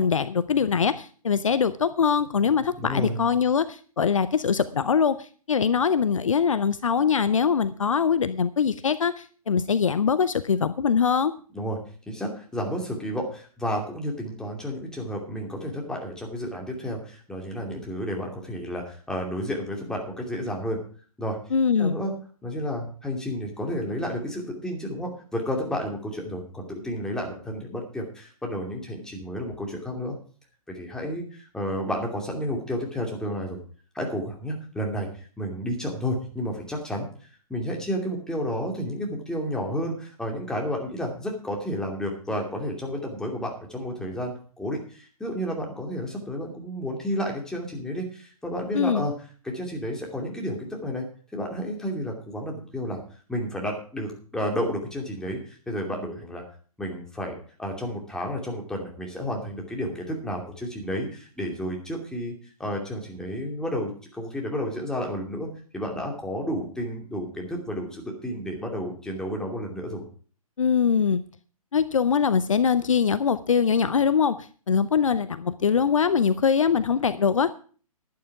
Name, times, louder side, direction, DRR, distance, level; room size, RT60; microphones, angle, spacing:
voice 1, 0.0-11.3 21.5-22.0 48.7-49.1 70.6-71.2 71.7-77.5, left 6 dB, 60° left, 14 dB, 0.7 m, -23 dB
voice 2, 2.8-3.2 11.5-11.8 12.1-20.8 21.2-21.4 21.8-22.1 22.4-30.2 30.8-33.6 33.9-37.1 37.5-49.1 49.4-51.1 51.3-53.0 53.3-56.4 56.8-65.5 65.7-70.0, equal, 5° left, 0 dB, 2.7 m, -31 dB
11.5 x 11.0 x 4.8 m, 0.42 s
figure-of-eight pair, 125°, 19 cm